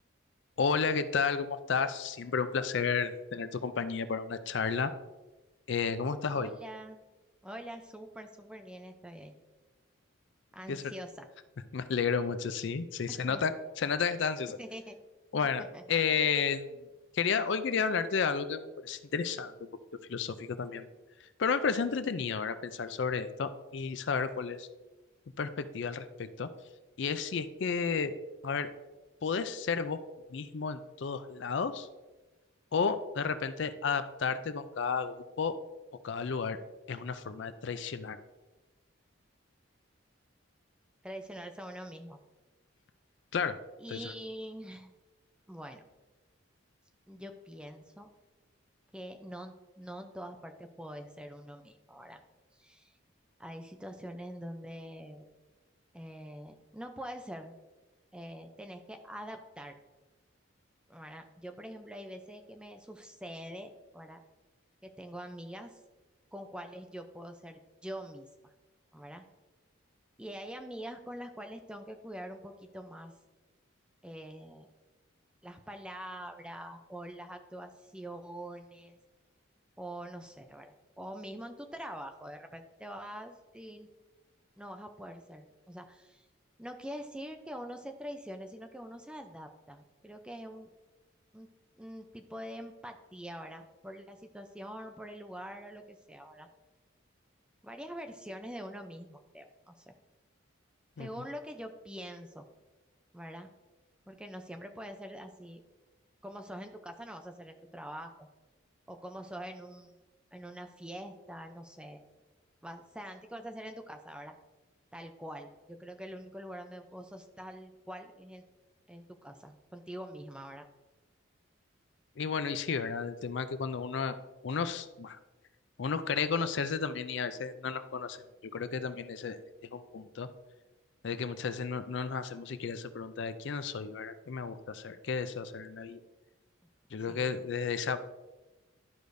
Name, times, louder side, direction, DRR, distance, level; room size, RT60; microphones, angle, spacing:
voice 1, 0.6-4.9 5.7-6.5 10.7-10.9 11.7-14.6 15.3-16.9 17.1-19.7 20.1-20.9 21.2-24.7 25.4-26.5 27.0-28.1 28.4-28.7 29.2-30.0 30.3-31.9 32.7-35.6 36.0-36.6 36.9-38.2 43.3-43.6 43.9-44.1 101.0-101.1 122.2-124.2 124.4-125.2 125.8-129.4 129.6-130.3 131.0-136.0 136.9-138.0, left 5 dB, 60° left, 11 dB, 0.4 m, -32 dB
voice 2, 6.3-7.0 7.4-9.4 10.5-11.3 13.1-13.5 14.6-14.9 15.7-16.0 41.0-42.2 43.8-44.9 45.5-45.8 47.1-48.1 48.9-52.2 52.5-52.9 53.4-55.3 55.9-57.6 58.1-59.7 60.9-64.2 64.8-65.8 66.3-68.5 68.9-69.2 70.2-73.1 74.0-74.7 75.4-79.0 79.8-83.9 84.6-86.3 86.6-90.7 91.3-91.5 91.8-96.5 97.6-99.9 101.0-102.4 103.1-103.5 104.1-105.6 106.2-108.3 108.9-110.0 110.3-112.0 112.6-114.3 114.9-118.4 118.9-120.7 137.1-137.5, equal, 5° right, 5 dB, 0.5 m, -44 dB
12.5 x 4.9 x 2.6 m, 1.1 s
head